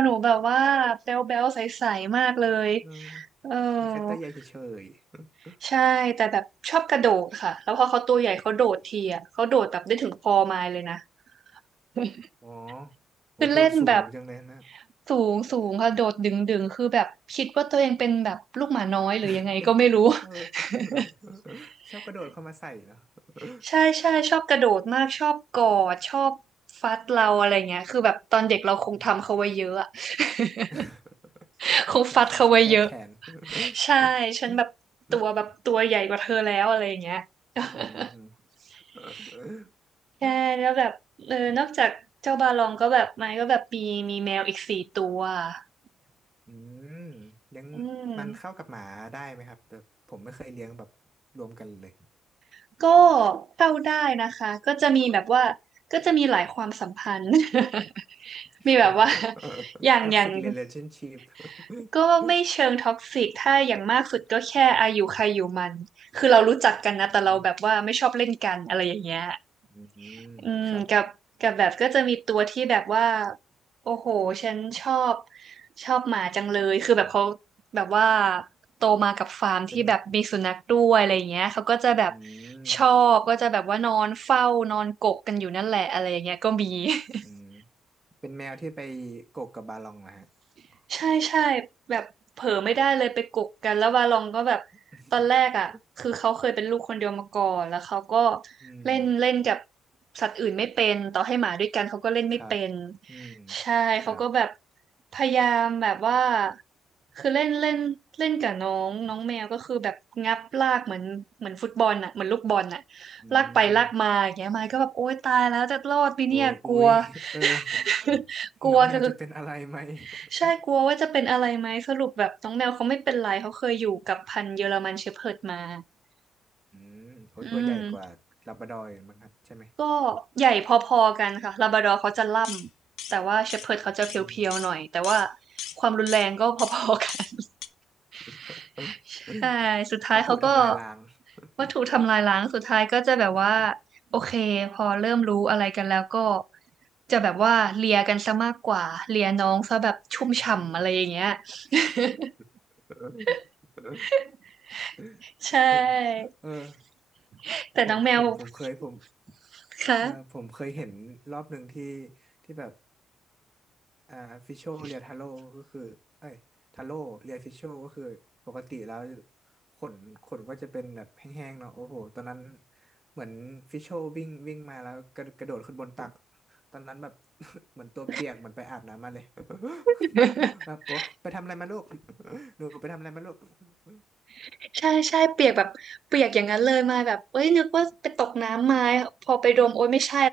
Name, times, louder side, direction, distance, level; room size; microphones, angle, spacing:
voice 1, 0.0-4.2 5.6-11.0 12.0-12.3 13.4-14.0 15.1-21.1 23.6-26.4 26.8-30.9 31.6-32.9 33.5-34.7 35.1-37.2 37.6-38.1 39.1-39.3 40.2-45.6 47.7-48.4 52.8-55.6 55.9-59.3 59.8-60.5 61.9-65.9 66.1-69.4 70.0-71.1 71.4-73.4 73.9-77.4 77.7-78.5 78.8-82.2 82.7-87.3 90.9-92.1 92.4-94.7 95.1-98.5 98.8-99.6 100.1-104.5 105.1-106.6 107.2-119.1 120.1-125.8 127.4-128.0 129.8-132.7 133.1-135.4 135.8-137.4 138.1-139.0 139.4-140.8 141.6-143.8 144.1-146.4 147.1-152.3 153.3-153.4 154.0-154.2 154.7-155.0 155.4-156.3 157.4-158.4 159.7-160.2 178.1-178.2 179.9-180.5 180.9-181.1 184.4-190.3, right 8 dB, 60° right, 0.4 m, -24 dB
voice 2, 2.8-3.2 3.8-5.6 12.4-12.9 13.4-14.6 19.2-19.9 20.2-20.5 20.8-23.6 28.9-29.1 30.7-31.0 31.9-34.1 34.5-34.6 35.1-35.2 37.6-38.3 38.9-39.7 40.2-40.4 46.5-49.8 50.1-50.9 51.3-51.9 58.6-58.7 59.1-61.9 62.2-62.3 67.1-67.4 69.7-70.8 79.7-79.9 82.1-82.8 87.2-87.7 88.2-90.3 90.7-90.8 95.0-95.3 98.6-99.1 102.3-102.6 103.1-103.6 104.0-104.2 113.2-113.9 116.3-117.8 118.1-118.2 118.6-120.1 120.4-120.5 126.7-129.7 134.1-134.5 138.3-139.0 139.3-139.5 140.1-141.1 141.4-142.1 143.6-143.7 150.3-150.8 151.7-151.8 152.9-153.4 153.8-154.1 155.0-155.2 155.7-155.9 156.2-156.8 157.9-159.0 160.0-162.7 164.1-166.4 166.7-168.2 168.5-169.2 169.8-176.1 176.5-177.1 177.4-180.0 180.4-184.0, right 3 dB, 20° right, 1.6 m, -41 dB
sound 1, 132.4-132.6 133.0-133.1 133.5-133.7 134.0-134.2 134.5-134.7 135.0-135.3 135.6-135.8 136.1-136.3 136.6-136.8 137.1-137.3 137.6-137.7, left 10 dB, 85° left, 0.8 m, -36 dB
9.8 x 4.0 x 6.2 m
cardioid pair, 90°, 0 cm